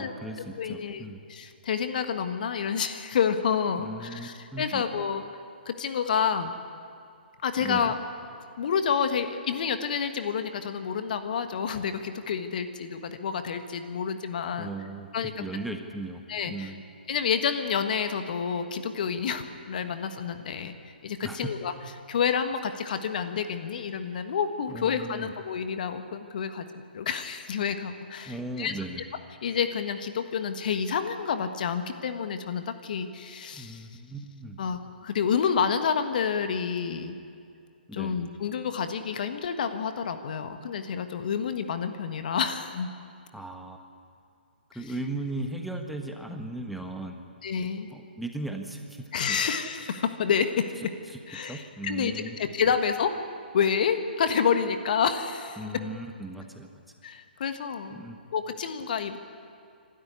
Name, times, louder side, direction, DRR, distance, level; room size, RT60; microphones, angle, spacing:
voice 1, 0.0-1.2 3.8-4.8 7.6-7.9 14.6-16.8 21.2-21.4 24.7-25.3 28.2-29.0 33.5-34.6 37.9-38.3 43.3-43.8 44.7-47.3 47.9-49.4 51.1-52.4 55.6-56.8 57.4-57.5 57.9-58.2, right 2 dB, ahead, 3 dB, 1.4 m, -37 dB
voice 2, 0.6-5.2 5.6-6.5 7.4-7.9 8.6-14.7 15.1-15.3 16.3-16.7 17.1-20.7 21.0-21.7 22.1-28.7 29.4-33.8 34.6-37.2 37.9-42.9 47.4-47.9 49.1-50.7 51.3-53.1 53.5-55.6 57.0-58.0 58.3-59.2, left 7 dB, 55° left, 8 dB, 1.5 m, -29 dB
26.5 x 13.0 x 9.7 m, 2.4 s
figure-of-eight pair, 130°, 5 cm